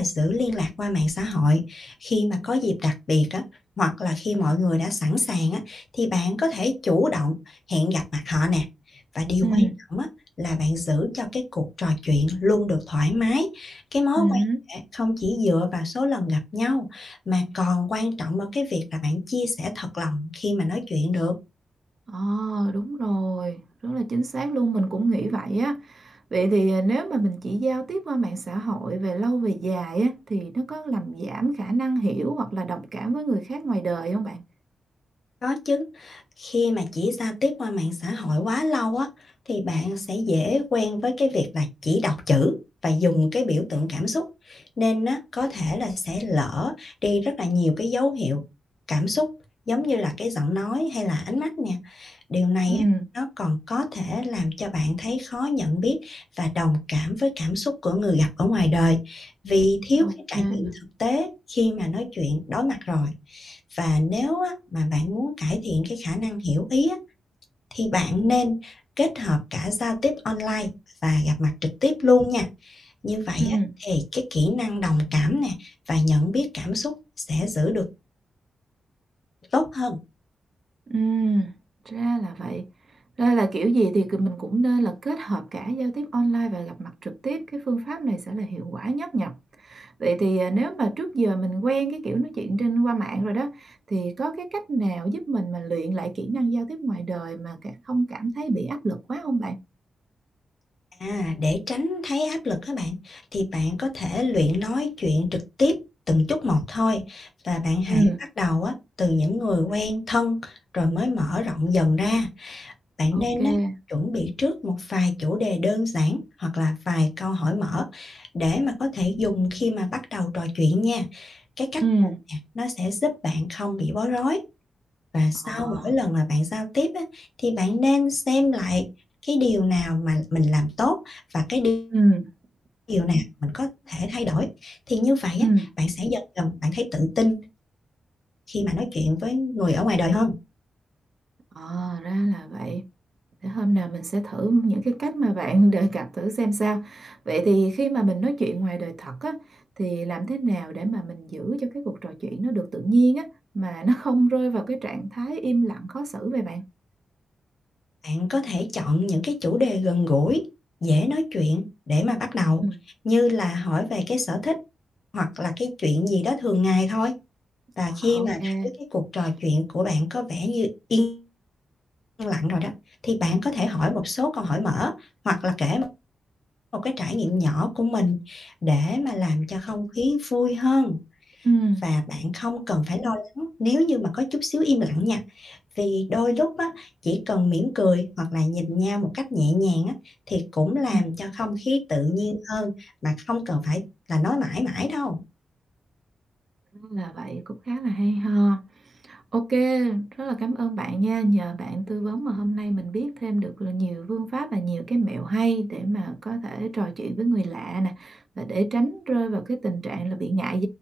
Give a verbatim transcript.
giữ liên lạc qua mạng xã hội. Khi mà có dịp đặc biệt á, hoặc là khi mọi người đã sẵn sàng á, thì bạn có thể chủ động hẹn gặp mặt họ nè. Và điều quan Ừm. trọng á, là bạn giữ cho cái cuộc trò chuyện luôn được thoải mái. Cái mối Ừm quan hứm. hệ không chỉ dựa vào số lần gặp nhau, mà còn quan trọng ở cái việc là bạn chia sẻ thật lòng khi mà nói chuyện được. Ờ, đúng rồi, rất là chính xác luôn, mình cũng nghĩ vậy á. Vậy thì, à, nếu mà mình chỉ giao tiếp qua mạng xã hội về lâu về dài á, thì nó có làm giảm khả năng hiểu hoặc là đồng cảm với người khác ngoài đời hông bạn? Có chứ, khi mà chỉ giao tiếp qua mạng xã hội quá lâu á, thì bạn sẽ dễ quen với cái việc là chỉ đọc chữ và dùng cái biểu tượng cảm xúc, nên á, có thể là sẽ lỡ đi rất là nhiều cái dấu hiệu cảm xúc, giống như là cái giọng nói hay là ánh mắt nè. Điều này á, Ừm. nó còn có thể làm cho bạn thấy khó nhận biết và đồng cảm với cảm xúc của người gặp ở ngoài đời, vì thiếu Ô cái trải kê. nghiệm thực tế khi mà nói chuyện đối mặt rồi. Và nếu á, mà bạn muốn cải thiện cái khả năng hiểu ý á, thì bạn nên kết hợp cả giao tiếp online và gặp mặt trực tiếp luôn nha. Như vậy á, Ừm. thì cái kỹ năng đồng cảm nè và nhận biết cảm xúc sẽ giữ được tốt hơn. Ừm, ra là vậy. Ra là kiểu gì thì c mình cũng nên là kết hợp cả giao tiếp online và gặp mặt trực tiếp, cái phương pháp này sẽ là hiệu quả nhất nhỉ? Vậy thì, à, nếu mà trước giờ mình quen cái kiểu nói chuyện trên qua mạng rồi đó, thì có cái cách nào giúp mình mà luyện lại kỹ năng giao tiếp ngoài đời mà cả không cảm thấy bị áp lực quá hông bạn? À, để tránh thấy áp lực á bạn, thì bạn có thể luyện nói chuyện trực tiếp từng chút một thôi, và bạn hãy Ừm. bắt đầu á, từ những người quen thân rồi mới mở rộng dần ra. Bạn Ô nên á, kê. chuẩn bị trước một vài chủ đề đơn giản hoặc là vài câu hỏi mở để mà có thể dùng khi mà bắt đầu trò chuyện nha. Cái cách này Ừm. nè, nó sẽ giúp bạn không bị bối rối. Và sau mỗi Ờ. lần mà bạn giao tiếp á, thì bạn nên xem lại cái điều nào mà mình làm tốt và cái điều Ừm. điều nào mình có thể thay đổi. Thì như vậy á, Ừm. bạn sẽ dần dần bạn thấy tự tin khi mà nói chuyện với người ở ngoài đời hơn. Ờ, ra là vậy. Để hôm nào mình sẽ thử những cái cách mà bạn đề cập thử xem sao. Vậy thì khi mà mình nói chuyện ngoài đời thật á, thì làm thế nào để mà mình giữ cho cái cuộc trò chuyện nó được tự nhiên á, mà nó không rơi vào cái trạng thái im lặng khó xử vậy bạn? Bạn có thể chọn những cái chủ đề gần gũi, dễ nói chuyện để mà bắt đầu, Ừm. như là hỏi về cái sở thích hoặc là cái chuyện gì đó thường ngày thôi. Và Ờ, khi ô mà thấy kê. cái cuộc trò chuyện của bạn có vẻ như yên lặng rồi đó, thì bạn có thể hỏi một số câu hỏi mở hoặc là kể một một cái trải nghiệm nhỏ của mình để mà làm cho không khí vui hơn. Ừm. Và bạn không cần phải lo lắng nếu như mà có chút xíu im lặng nha, vì đôi lúc á, chỉ cần mỉm cười hoặc là nhìn nhau một cách nhẹ nhàng á, thì cũng Ừm. làm cho không khí tự nhiên hơn mà không cần phải là nói mãi mãi đâu. Ra là vậy, cũng khá là hay ho. Ô kê, rất là cảm ơn bạn nha, nhờ bạn tư vấn mà hôm nay mình biết thêm được là nhiều phương pháp và nhiều cái mẹo hay để mà có thể trò chuyện với người lạ nè, và để tránh rơi vào cái tình trạng là bị ngại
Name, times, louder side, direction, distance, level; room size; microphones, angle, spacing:
voice 1, 0.0-3.4 3.8-8.7 9.1-9.7 9.9-10.1 10.4-14.4 14.7-21.4 35.4-39.1 39.5-42.6 42.8-48.4 48.9-49.3 49.7-52.8 53.2-60.7 61.0-67.0 67.7-70.7 71.0-73.6 73.8-77.0 77.3-77.9 79.5-80.0 101.0-105.8 106.1-108.1 108.4-112.7 113.0-113.6 113.9-122.1 122.5-124.4 125.1-128.9 129.2-131.9 132.9-135.5 135.8-137.4 138.5-140.4 158.0-160.5 160.8-162.6 163.0-164.6 165.1-167.1 167.8-171.2 172.2-172.7 173.0-174.9 175.2-175.9 176.7-181.0 181.8-190.0 190.3-193.8 194.1-195.2, left 2 dB, 50° left, 0.7 m, -24 dB
voice 2, 9.4-9.7 14.2-14.6 22.1-34.4 52.7-53.1 60.0-60.7 73.4-73.7 80.9-81.6 81.9-82.7 83.2-89.4 89.6-99.6 107.9-108.2 113.1-113.7 121.8-122.2 125.4-125.9 131.9-132.3 135.4-135.7 141.6-142.8 143.4-149.4 149.8-153.3 153.5-156.6 162.6-162.8 167.9-168.7 181.4-181.8 190.9-191.1 196.7-198.7 199.1-210.7, right 2 dB, 50° right, 0.5 m, -25 dB
2.7 x 2.6 x 2.5 m
wide cardioid pair, 125°, 0 cm